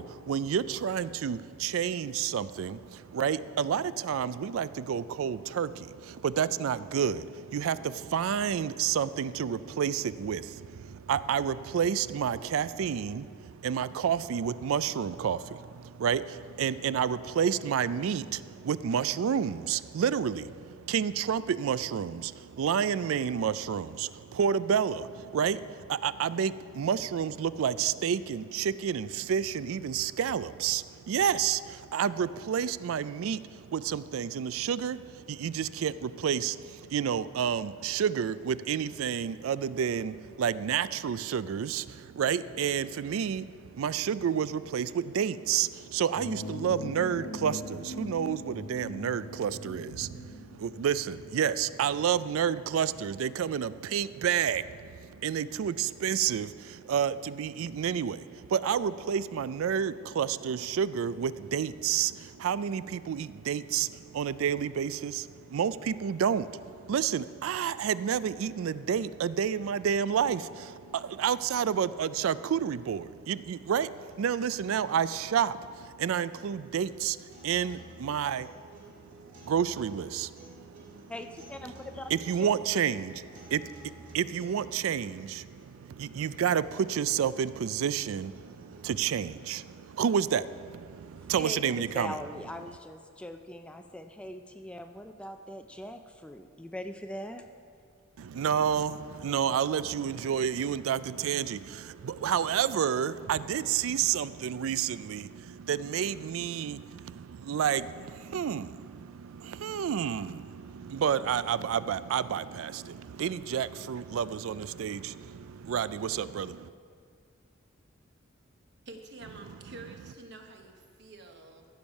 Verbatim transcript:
When you're trying to change something, right, a lot of times we like to go cold turkey, but that's not good. You have to find something to replace it with. I, I replaced my caffeine and my coffee with mushroom coffee, right? And, and I replaced my meat with mushrooms, literally. King trumpet mushrooms, lion mane mushrooms, portobello, right? I, I make mushrooms look like steak and chicken and fish and even scallops. Yes, I've replaced my meat with some things. And the sugar, you, you just can't replace, you know, um, sugar with anything other than like natural sugars, right? And for me, my sugar was replaced with dates. So I used to love nerd clusters. Who knows what a damn nerd cluster is? Listen, yes, I love nerd clusters. They come in a pink bag and they're too expensive uh, to be eaten anyway. But I replaced my nerd cluster sugar with dates. How many people eat dates on a daily basis? Most people don't. Listen, I had never eaten a date a day in my damn life uh, outside of a, a charcuterie board, you, you, right? Now listen, now I shop and I include dates in my grocery list. If you want change, if if you want change, you, you've got to put yourself in position to change. Who was that? Tell hey, us your name in your comment. I was just joking. I said, hey, T M, what about that jackfruit? You ready for that? No, no, I'll let you enjoy it, you and Doctor Tangi. But, however, I did see something recently that made me like, hmm, hmm. But I, I, I, I bypassed it. Any jackfruit lovers on the stage? Rodney, what's up, brother? Hey, T M, I'm curious to know how you feel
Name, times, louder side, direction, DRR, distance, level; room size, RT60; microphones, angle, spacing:
voice 1, 0.0-81.1 82.1-92.2 98.2-116.7, right 8 dB, 75° right, 17 dB, 0.3 m, -30 dB
sound 1, 46.1-53.0, left 1 dB, 85° left, 0.7 m, -42 dB
sound 2, 73.9-89.9, equal, 40° right, 1.9 m, -54 dB
voice 2, 81.1-82.1 82.4-82.8 91.4-97.4, left 1 dB, 5° left, 6 dB, 0.3 m, -41 dB
voice 3, 118.8-121.7, right 2 dB, 55° right, 4 dB, 1.0 m, -48 dB
14.5 x 7.1 x 5.3 m, 2.2 s
head